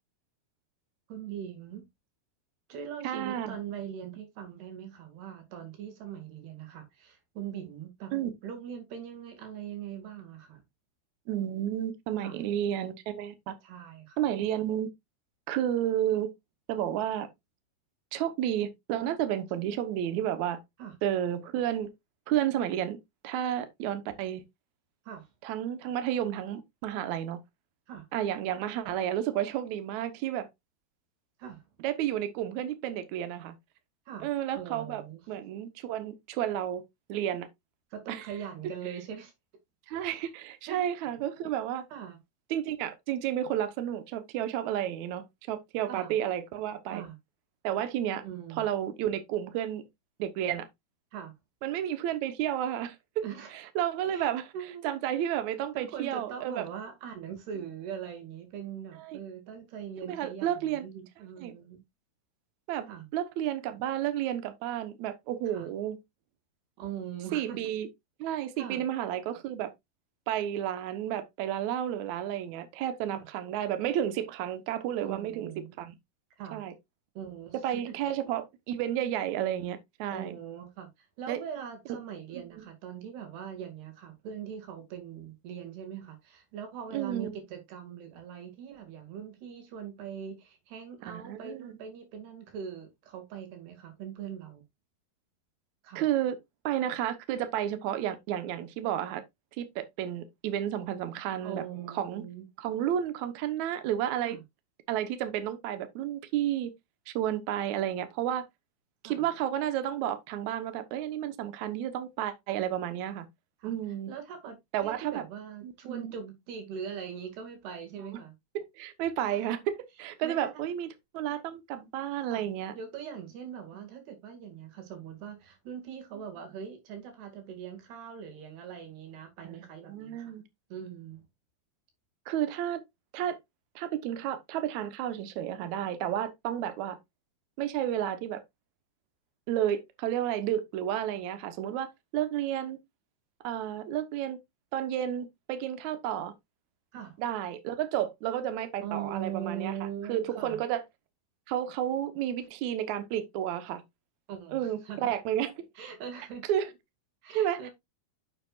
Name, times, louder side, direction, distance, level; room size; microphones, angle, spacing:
voice 1, 1.1-1.9 2.7-8.1 8.4-10.6 12.2-12.4 13.6-14.3 20.8-20.9 25.1-25.3 27.9-28.1 31.4-31.6 34.1-34.3 34.6-35.2 37.9-39.3 40.7-40.8 41.9-42.2 45.9-46.1 46.9-47.2 48.2-48.6 51.1-51.3 53.2-53.5 54.1-54.3 54.5-55.0 55.7-61.8 62.9-63.1 65.5-65.7 66.8-67.6 68.6-68.8 73.1-73.3 75.0-75.8 76.4-76.6 77.2-77.9 80.1-94.6 95.8-96.0 101.4-102.5 104.2-104.4 109.1-109.3 113.6-113.7 114.1-118.4 119.2-119.6 120.2-120.7 122.3-122.4 122.8-130.3 130.7-131.2 146.9-147.2 148.8-150.6 154.3-155.1 155.8-156.4 157.2-157.7, right 8 dB, 90° right, 4.1 m, -41 dB
voice 2, 3.0-3.6 8.1-8.3 11.3-13.5 14.2-14.9 15.5-16.3 16.7-17.3 18.1-20.6 21.0-21.9 22.3-23.0 23.2-24.4 25.4-27.4 28.1-30.5 31.8-33.6 34.2-36.8 37.1-37.5 38.1-38.3 39.9-41.8 42.5-47.1 47.6-48.2 48.6-49.8 50.2-50.7 51.6-53.2 53.5-54.5 54.8-56.7 59.0-59.2 60.0-60.9 61.4-61.5 62.7-62.9 63.1-66.0 67.3-67.9 68.2-69.7 70.3-75.5 75.8-76.0 76.5-76.7 77.5-80.3 81.3-81.4 82.6-82.7 86.9-87.4 91.1-91.8 96.0-96.4 96.6-99.2 99.6-101.7 101.9-102.2 102.6-104.4 104.9-106.7 107.1-108.5 109.0-113.3 113.6-114.1 114.7-115.2 115.6-116.1 118.6-120.9 121.1-122.7 129.4-130.4 132.3-132.8 133.1-133.4 133.8-137.0 137.6-138.4 139.5-142.8 143.4-144.4 144.7-146.3 147.2-149.7 150.1-150.8 151.5-153.8 154.5-155.7 156.5-156.7 157.3-157.7, right 11 dB, 70° right, 1.9 m, -31 dB
10.0 x 6.7 x 2.4 m
omnidirectional pair, 4.5 m